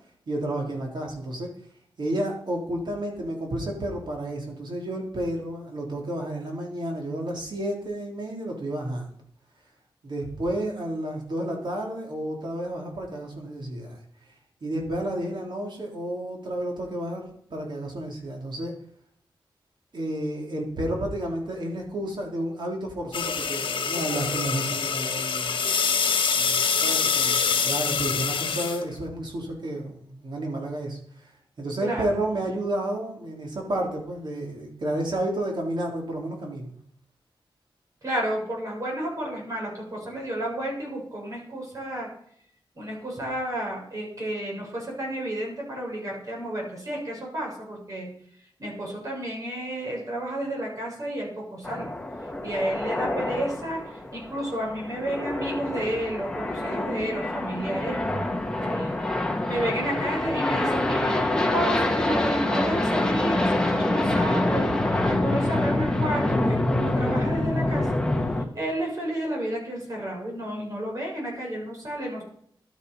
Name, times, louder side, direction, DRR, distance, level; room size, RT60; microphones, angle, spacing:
voice 1, 0.3-1.5 2.0-9.1 10.0-14.0 14.6-18.7 19.9-25.6 26.4-31.0 31.6-36.7, right 1 dB, 60° right, 0 dB, 3.5 m, -31 dB
sound 1, 23.1-28.8, left 6 dB, 75° left, 1.4 m, -25 dB
voice 2, 31.8-32.2 38.0-42.1 42.7-48.1 48.6-51.9 52.4-58.9 59.4-68.0 68.5-72.2, right 1 dB, 40° right, -2 dB, 6.4 m, -31 dB
sound 2, 51.6-68.4, left 1 dB, 10° left, 1.3 m, -26 dB
12.0 x 10.5 x 5.4 m, 0.66 s
wide cardioid pair, 145°, 9 cm